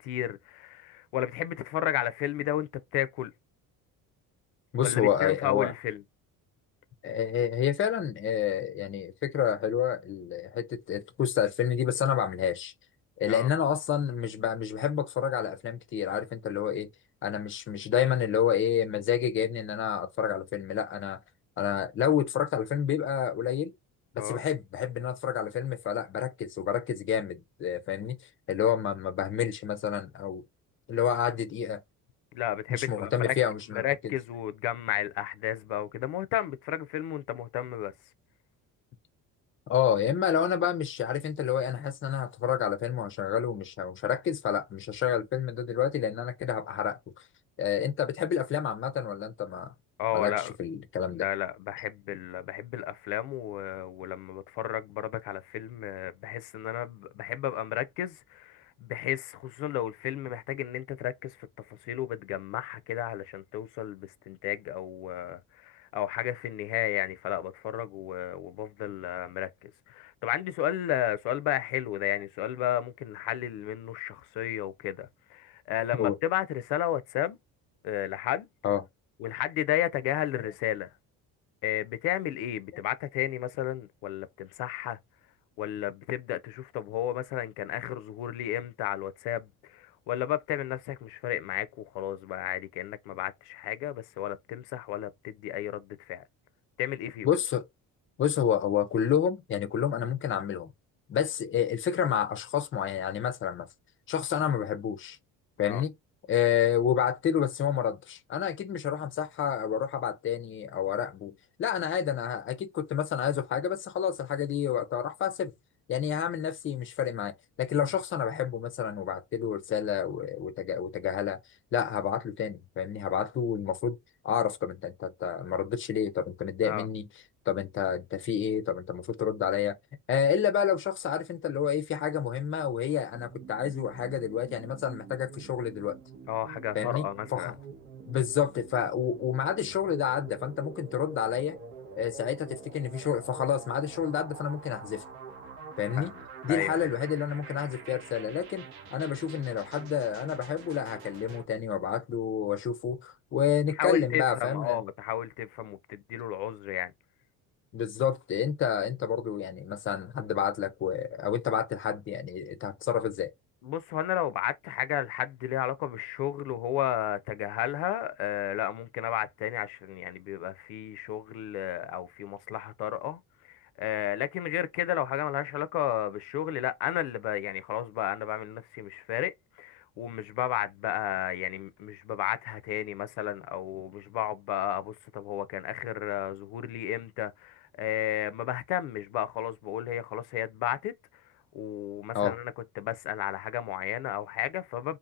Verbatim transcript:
كتير، ولا بتحب تتفرج على فيلم ده وانت بتاكل، بص ولا هو بتنام في اول هو الفيلم؟ آه، هي فعلا آه، يعني فكرة حلوة ال- حتة الطقوس بتاع الفيلم دي، بس أنا ما بعملهاش. آه، لأن اه. أنا أصلا مش ب- مش بحب أتفرج على أفلام كتير، عارف أنت اللي هو إيه. أنا مش مش دايما اللي هو إيه مزاجي جايبني إن أنا أتفرج على فيلم. لا، أنا أنا لو اتفرجت على فيلم بيبقى قليل. بس اه. بحب بحب إن أنا أتفرج على فيلم، فلا بركز وبركز جامد، آه، فاهمني. اللي هو ما ما بهملش مثلا، أو اللي هو أعدي دقيقة لا، بتحب مش تبقى مهتم فيها أو مركز مش مركز مركز. وتجمع الاحداث بقى وكده، مهتم بتتفرج فيلم وانت مهتم بس. اه، يا اما لو انا بقى مش عارف انت اللي هو إيه، انا حاسس ان انا هتفرج على فيلم وهشغله ومش مش هركز، فلا مش هشغل الفيلم ده دلوقتي لان انا كده هبقى حرقته. آه انت بتحب الافلام عامه ولا انت ما اه. مالكش لا في الكلام لا ده؟ لا بحب ال... بحب الافلام و... ولما بتفرج برضك على فيلم آه، بحس ان انا ب- بحب ابقى مركز، بحيث خصوصا لو الفيلم محتاج ان انت تركز في التفاصيل وبتجمعها كده علشان توصل باستنتاج او آه، او حاجة في النهاية يعني، فلا بتفرج و... وبفضل آه، مركز. طب عندي سؤال، آه، سؤال بقى حلو ده، يعني سؤال بقى ممكن نحلل منه الشخصية وكده. آه، لما هو بتبعت رسالة واتساب آه، لحد، اه والحد ده يتجاهل الرسالة، آه، بتعمل ايه؟ بتبعتها تاني مثلا، ولا بتمسحها، ولا بتبدأ تشوف طب هو مثلا كان آخر ظهور ليه امتى على الواتساب، ولا بقى بتعمل نفسك مش فارق معاك وخلاص بقى عادي كأنك ما بعتش حاجة بس، ولا بتمسح ولا بتدي أي ردة فعل؟ تعمل ايه فيهم؟ بص بص هو هو كلهم، يعني كلهم انا ممكن اعملهم. بس آه، الفكره مع اشخاص معينه، يعني مثلا مثلا شخص انا ما بحبوش، اه. فاهمني. أه وبعت له بس هو ما ردش، انا اكيد مش هروح امسحها او اروح ابعت تاني او اراقبه. لا، انا عادي، انا اكيد كنت مثلا عايزه في حاجه بس خلاص الحاجه دي وقتها راح فاسيبها. يعني هعمل نفسي مش فارق معايا. لكن لو شخص انا بحبه مثلا وبعت له رساله و- وتجا- وتجاهلها، لا هبعت له تاني، فاهمني. هبعت له المفروض اعرف طب انت انت أنت ما ردتش ليه؟ طب انت متضايق اه. مني؟ طب انت انت في ايه؟ طب انت المفروض ترد عليا. آه الا بقى لو شخص عارف انت اللي هو ايه في حاجه مهمه، وهي انا كنت عايزه حاجه دلوقتي، يعني مثلا محتاجك في شغل دلوقتي، اه، حاجة طارئة فاهمني. فخ... مثلا. بالظبط. ف و- وميعاد الشغل ده عدى، فانت ممكن ترد عليا. آه ساعتها تفتكر ان في شغل، فخلاص ميعاد الشغل ده عدى، فانا ممكن احذفها، فاهمني. فاهمك. دي الحاله ايوه. الوحيده اللي انا ممكن احذف فيها رساله. لكن انا بشوف ان لو حد انا بحبه، لا هكلمه تاني وابعت له واشوفه تحاول ونتكلم بقى، تفهم، فاهم. اه تحاول تفهم وبتديله العذر يعني. بالظبط. انت انت برضو يعني مثلا حد بعت لك و... او انت بعت لحد، يعني انت هتتصرف ازاي؟ بص، هو انا لو بعت حاجه لحد ليها علاقه بالشغل وهو تجاهلها، آه لا ممكن ابعت تاني عشان يعني بيبقى في شغل آه، او في مصلحه طارئه. آه لكن غير كده لو حاجه ملهاش علاقه بالشغل، لا انا اللي ب يعني خلاص بقى انا بعمل نفسي مش فارق، ومش ببعت بقى، يعني مش ببعتها تاني مثلا، او مش بقعد بقى ابص طب هو كان اخر آه، ظهور لي امتى. آه ما بهتمش بقى، خلاص بقول هي خلاص هي اتبعتت، ومثلا اه، انا كنت بسأل على حاجة معينة او حاجة،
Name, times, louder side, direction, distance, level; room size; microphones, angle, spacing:
voice 1, 0.0-2.7 2.9-3.3 4.8-6.0 13.3-13.5 24.2-24.4 32.3-33.4 33.7-37.9 50.0-50.5 51.1-61.4 61.7-77.4 77.8-78.5 79.2-80.9 81.6-85.0 85.6-96.2 96.8-97.3 105.6-105.8 126.6-126.9 136.3-137.5 146.0-146.2 146.5-146.9 153.8-156.9 163.6-173.2 173.5-191.0 191.5-195.0, left 13 dB, 90° left, 0.5 m, -32 dB
voice 2, 4.7-5.7 7.0-12.7 13.2-16.9 17.2-21.2 21.6-23.7 24.1-28.2 28.5-30.4 30.9-31.8 32.7-34.1 39.7-47.0 47.6-49.7 50.1-51.3 76.0-76.2 78.6-78.8 80.4-80.5 97.2-97.7 98.2-100.7 101.1-103.7 104.1-105.2 105.6-105.9 106.3-111.3 111.6-115.5 115.9-121.4 121.7-124.0 124.2-127.1 127.5-129.8 130.1-136.0 136.7-137.5 138.1-141.6 141.9-145.0 145.8-146.1 146.4-154.8 157.7-163.3 192.1-192.4, left 9 dB, 35° left, 0.4 m, -29 dB
sound 1, 133.1-151.4, right 5 dB, 90° right, 1.0 m, -46 dB
2.7 x 2.5 x 2.4 m
cardioid pair, 110°, 35 cm